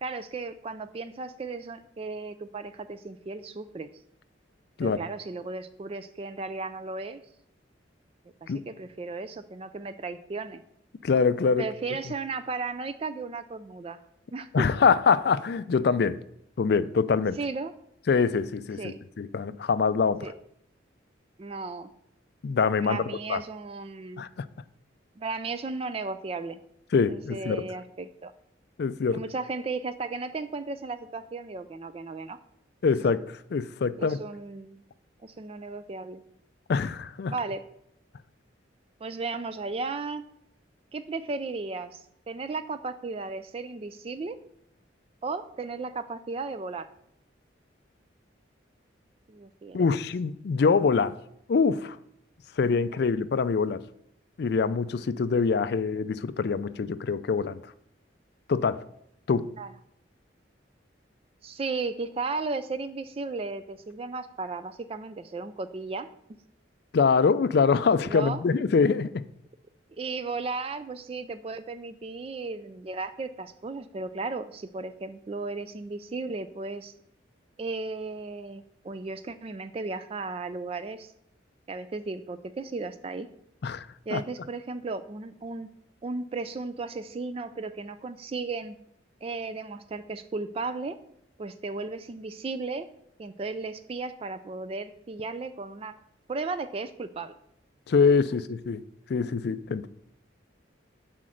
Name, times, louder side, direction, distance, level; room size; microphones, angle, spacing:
voice 1, 0.0-3.9 4.8-7.2 8.4-10.6 11.6-14.0 14.3-14.7 17.4-17.7 18.8-19.0 20.2-20.3 21.4-21.9 22.8-24.2 25.2-26.6 27.1-28.3 29.1-32.4 34.0-34.8 35.2-36.2 37.3-37.6 39.0-40.2 40.9-44.4 45.2-46.9 49.3-49.9 59.6-59.7 61.4-66.1 68.0-68.4 70.0-76.9 77.6-81.1 81.7-83.3 84.1-85.7 86.0-88.8 89.2-91.0 91.4-92.9 93.2-95.9 96.3-97.3, right 3 dB, 30° right, 0.3 m, -35 dB
voice 2, 11.0-11.7 14.5-16.2 16.6-17.4 18.1-20.3 22.4-23.0 23.3-23.4 24.2-24.3 26.9-27.6 28.8-29.2 32.8-34.2 36.7-37.3 49.7-51.2 51.5-52.0 52.6-53.8 54.4-57.6 58.5-58.8 59.3-59.5 66.9-69.1 83.6-83.9 84.1-84.2 97.9-98.8 99.1-99.9, left 5 dB, 55° left, 0.4 m, -24 dB
7.8 x 4.3 x 6.3 m
head